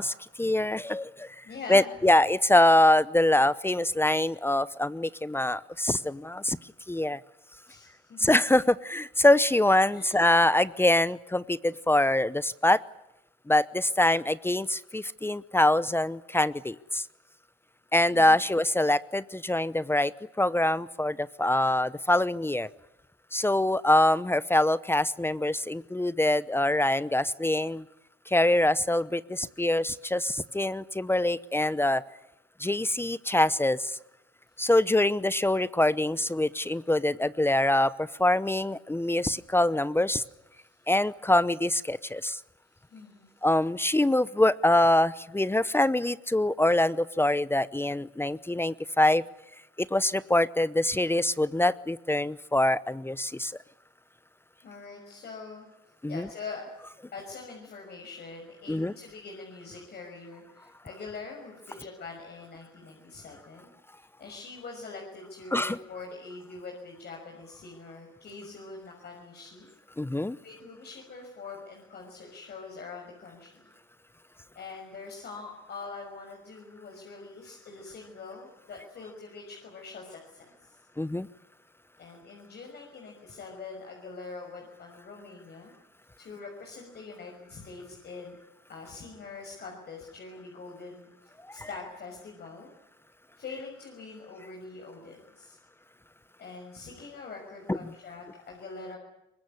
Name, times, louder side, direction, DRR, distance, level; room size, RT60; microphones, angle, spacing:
voice 1, 0.0-6.6 6.9-7.2 8.2-12.8 13.5-17.1 17.9-20.1 20.4-22.7 23.3-27.8 28.3-32.0 32.6-34.0 34.6-40.2 40.9-42.4 43.4-49.2 49.8-53.5 56.0-56.3 58.7-58.9 65.5-65.8 70.0-70.4 81.0-81.3 91.5-91.7 97.7-97.8, left 1 dB, 10° left, 17 dB, 0.8 m, -24 dB
voice 2, 1.4-2.0 7.7-8.3 9.9-10.2 18.1-18.5 42.9-43.3 54.6-55.7 56.1-56.6 57.1-63.7 64.2-69.7 70.4-73.7 74.5-80.8 82.0-85.7 86.2-88.4 88.7-91.1 91.5-92.7 93.4-95.6 96.4-99.0, left 4 dB, 55° left, 1 dB, 6.1 m, -43 dB
24.0 x 20.5 x 9.8 m, 0.88 s
cardioid pair, 90°, 20 cm